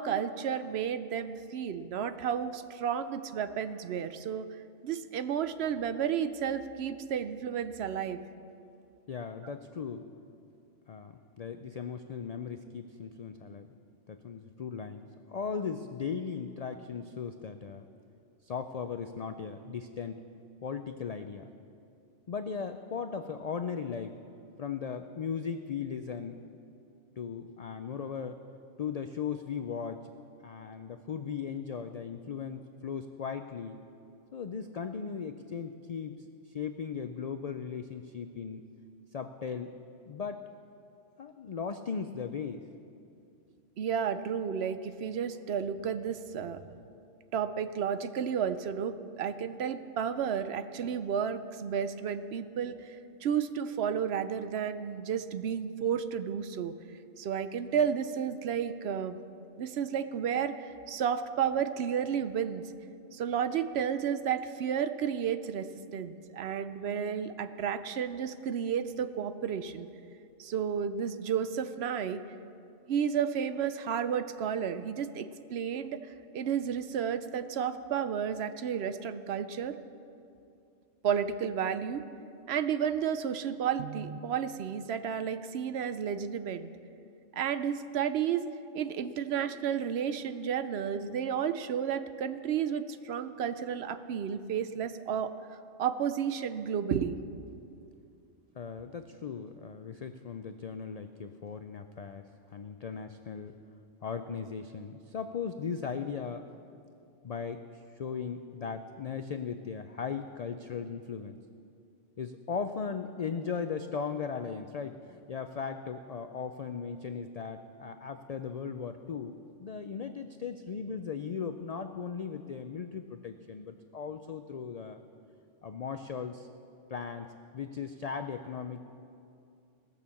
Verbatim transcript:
culture made them feel, not how strong its weapons were. So, this emotional memory itself keeps the influence alive. Yeah, that's true. Uh, the, this emotional memories keeps influence alive. That's one is true line. So all this daily interaction shows that uh, soft power is not a distant political idea, but a part of a ordinary life. From the music we listen to, and moreover to the shows we watch and the food we enjoy, the influence flows quietly. So this continuous exchange keeps shaping a global relationship in subtle but uh, lasting the ways. Yeah, true. Like if you just uh, look at this uh, topic logically, also, no, I can tell power actually works best when people choose to follow rather than just being forced to do so. So I can tell this is like uh, this is like where soft power clearly wins. So logic tells us that fear creates resistance, and while attraction just creates the cooperation. So this Joseph Nye, he is a famous Harvard scholar. He just explained in his research that soft powers actually rest on culture, political value, and even the social polity, policies that are like seen as legitimate. And his studies in international relation journals, they all show that countries with strong cultural appeal face less o- opposition globally. Uh, that's true. Uh, research from the journal like uh, Foreign Affairs and International Organization suppose this idea by showing that nation with a high cultural influence is often enjoy the stronger alliance, right? Yeah, fact uh, often mentioned is that uh, after the World War Two, the United States rebuilds the Europe not only with a military protection but also through the uh, Marshall's plans, which is shared economic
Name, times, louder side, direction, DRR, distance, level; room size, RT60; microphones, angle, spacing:
voice 1, 0.0-4.5 4.8-8.2 43.8-46.6 47.3-53.0 53.2-56.7 57.2-59.2 59.6-62.6 63.1-65.7 65.9-69.9 70.4-72.2 72.9-79.8 81.0-82.0 82.5-86.7 87.3-88.5 88.7-97.2, right 8 dB, 65° right, 11 dB, 0.8 m, -32 dB
voice 2, 9.1-10.1 10.9-13.7 14.1-17.9 18.4-20.3 20.6-21.5 22.3-24.2 24.6-26.5 27.2-28.4 28.8-30.1 30.4-33.8 34.3-38.7 39.1-39.7 40.1-40.4 41.2-42.6 98.5-103.6 104.0-106.5 107.2-111.4 112.2-125.0 125.6-126.5 126.9-128.8, left 6 dB, 85° left, 8 dB, 0.3 m, -38 dB
18.5 x 6.7 x 7.0 m, 2.5 s
omnidirectional pair, 1.3 m